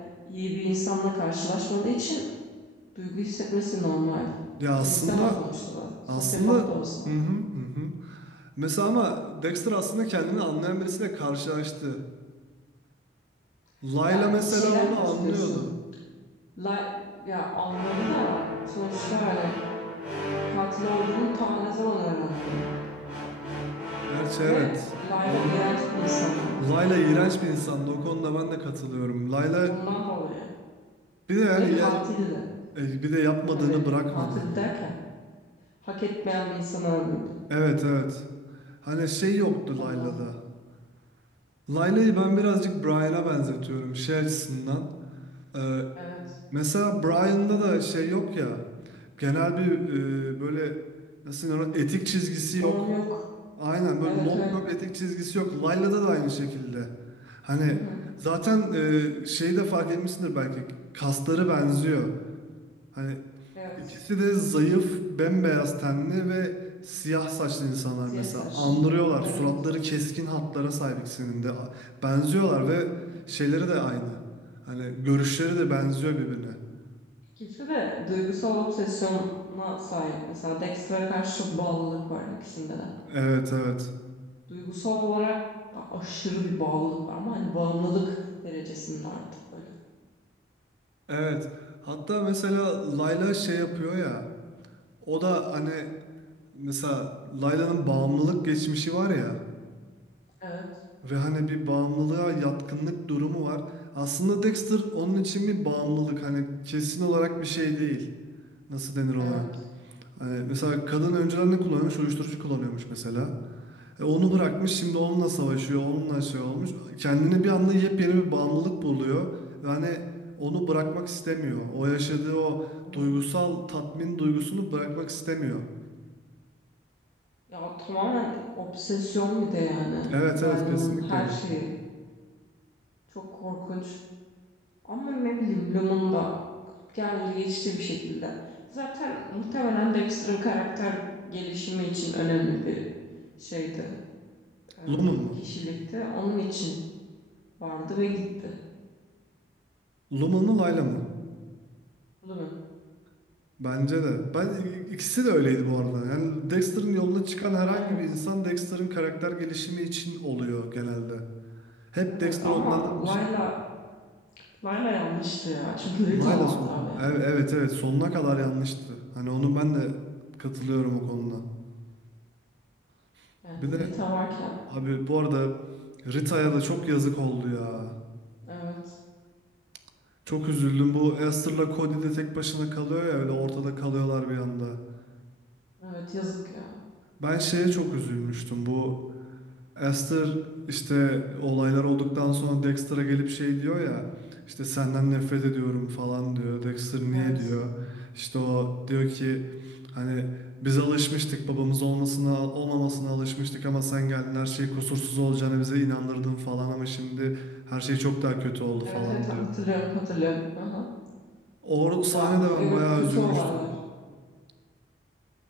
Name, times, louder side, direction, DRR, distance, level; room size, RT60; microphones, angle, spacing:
voice 1, 0.3-2.2 2.9-4.3 4.7-7.1 14.1-15.7 16.6-19.5 20.5-22.6 24.4-24.7 25.0-26.6 29.6-30.5 31.5-32.4 33.5-35.0 35.8-37.2 39.8-40.1 45.9-46.4 52.6-53.0 54.0-54.5 57.7-58.0 63.5-63.9 68.1-68.8 69.2-69.5 77.4-82.9 84.5-85.4 85.7-88.2 88.4-89.2 89.5-89.7 100.4-100.7 109.2-109.4 122.8-123.1 127.5-131.7 133.1-134.0 134.9-136.3 136.9-141.0 141.2-142.8 143.4-144.0 144.8-146.8 147.6-148.6 152.2-152.6 157.6-158.0 162.1-163.5 164.6-167.0 173.4-174.5 178.5-179.0 185.8-186.8 197.1-197.5 208.8-210.9 212.1-213.7, left 1 dB, 45° left, -1 dB, 1.6 m, -30 dB
voice 2, 4.6-5.4 6.1-6.7 7.1-8.3 8.6-12.0 13.8-15.7 24.0-24.7 25.2-25.6 26.6-29.7 31.3-32.0 32.7-34.4 37.5-38.2 38.8-40.4 41.7-44.9 45.5-45.8 46.5-48.6 49.2-50.8 51.2-52.7 53.6-56.9 57.3-57.8 58.2-60.6 60.9-62.1 62.9-63.2 63.8-66.5 66.9-72.9 73.3-74.2 74.7-76.6 83.1-83.9 91.1-91.4 91.8-94.2 95.1-95.9 96.5-99.4 101.0-103.6 103.9-108.0 108.7-109.5 110.2-113.3 114.0-119.3 119.6-120.0 120.4-122.6 122.9-125.6 130.1-131.3 144.9-145.4 150.1-151.0 153.6-161.2 161.9-163.2 166.1-169.9 170.4-171.4 173.5-173.9 174.7-175.6 176.0-177.9 180.3-184.8 187.2-188.9 189.8-190.4 190.7-194.0 194.6-199.4 199.7-200.2 200.6-209.5 211.6-213.6, right 1 dB, 90° right, 8 dB, 1.3 m, -26 dB
sound 1, 17.7-28.6, equal, 5° right, 4.8 m, -33 dB
11.0 x 8.9 x 8.6 m, 1.5 s
head